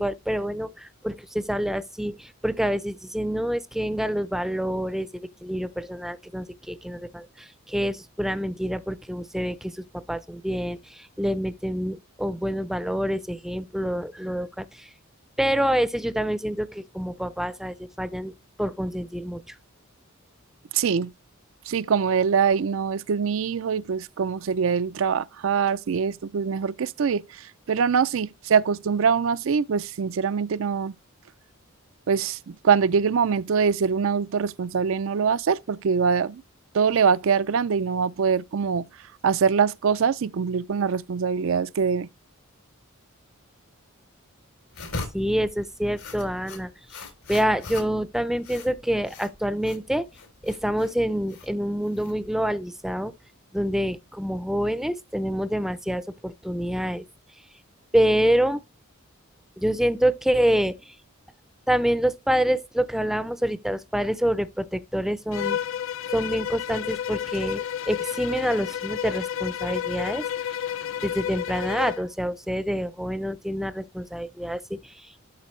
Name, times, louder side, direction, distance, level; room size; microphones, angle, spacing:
voice 1, 0.0-5.1 5.4-14.9 15.4-19.6 45.1-46.7 47.3-50.1 50.4-53.1 53.5-57.0 57.9-58.6 59.6-61.0 61.7-65.6 66.1-70.6 71.0-75.1, equal, ahead, 0.5 m, -27 dB
voice 2, 20.7-21.1 21.7-30.9 32.1-36.4 36.7-38.9 39.2-42.1, right 6 dB, 60° right, 0.4 m, -23 dB
sound 1, 44.7-52.6, left 3 dB, 85° left, 3.4 m, -40 dB
Bowed string instrument, 65.3-72.1, left 10 dB, 60° left, 0.4 m, -31 dB
12.5 x 4.5 x 3.2 m
head